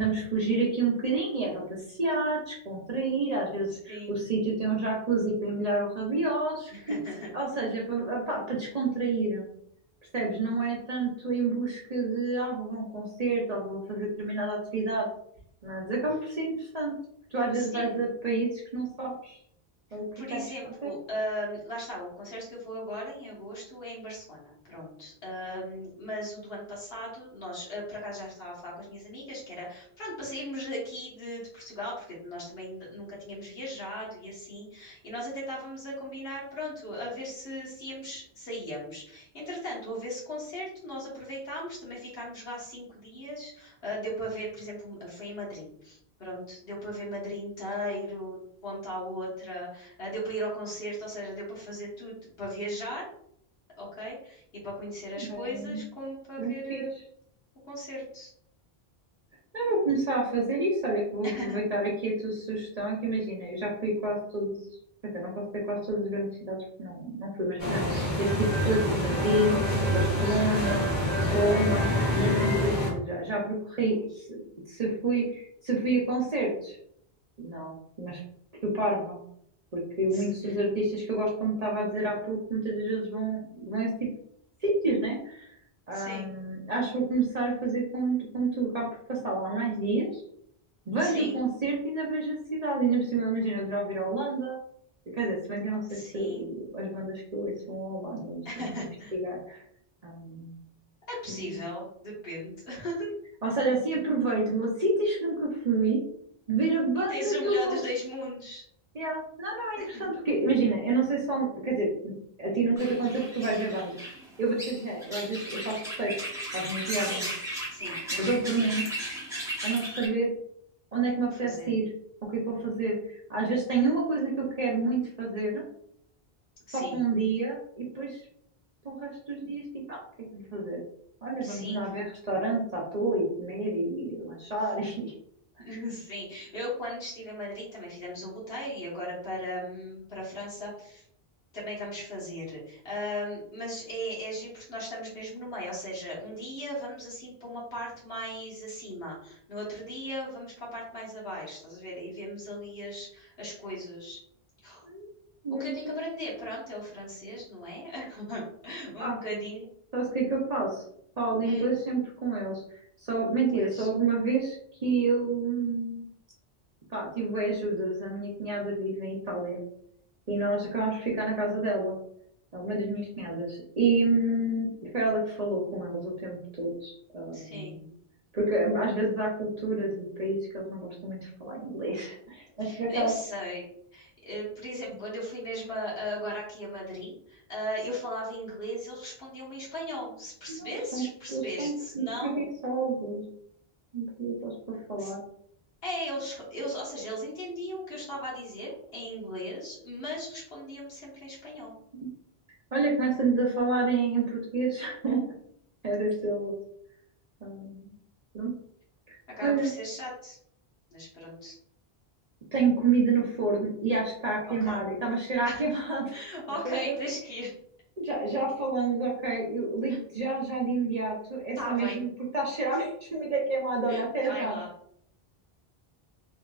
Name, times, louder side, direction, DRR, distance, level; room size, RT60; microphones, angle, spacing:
voice 1, 0.0-7.0 7.3-9.5 10.1-15.1 15.6-16.9 17.3-19.4 19.9-20.0 20.3-20.9 55.2-55.8 56.4-56.8 59.5-64.7 65.1-70.8 71.3-74.0 74.3-76.8 77.4-78.2 78.6-79.2 79.7-84.1 84.6-85.5 85.9-90.2 90.9-94.6 95.1-99.6 100.0-100.6 101.3-101.6 103.4-106.0 106.5-107.8 108.9-116.2 116.5-117.3 118.1-118.8 119.6-120.3 120.9-121.9 122.2-125.6 126.7-128.2 128.8-130.0 130.3-130.8 131.2-135.1 154.8-155.1 155.4-156.0 159.0-159.4 159.9-160.8 161.2-162.6 163.0-164.6 164.8-166.1 166.9-169.6 170.3-172.0 172.5-177.9 178.3-183.1 184.9-185.0 190.5-193.2 193.9-195.2 202.0-202.1 202.7-205.2 205.8-206.5 207.4-207.9 208.3-208.5 209.1-209.7 212.5-216.3 216.6-217.0 218.0-224.6, right 3 dB, 45° right, -3 dB, 0.7 m, -29 dB
voice 2, 6.7-7.3 17.5-18.0 20.2-53.0 53.8-56.9 57.6-58.3 61.2-61.6 70.3-70.6 73.8-74.0 80.1-80.2 85.9-86.3 91.0-91.4 95.9-96.5 98.4-99.1 101.1-103.1 107.1-108.7 109.8-110.1 117.0-117.3 117.7-118.0 121.3-121.7 126.7-127.0 131.4-131.8 135.6-141.0 141.5-154.2 154.6-154.8 155.6-159.7 161.4-161.7 163.5-163.9 177.3-177.7 182.6-183.6 183.9-192.5 195.0-195.1 195.8-201.7 209.4-210.4 210.9-211.6 214.5-214.8 215.4-215.8 216.1-217.5 219.9-220.0 221.6-222.0 223.9-224.7, equal, 75° left, -5 dB, 1.6 m, -38 dB
sound 1, 67.6-72.9, left 1 dB, 50° left, 1.6 m, -27 dB
sound 2, 112.8-120.1, right 1 dB, 5° right, 0.8 m, -36 dB
3.5 x 2.8 x 2.4 m, 0.68 s
omnidirectional pair, 1.0 m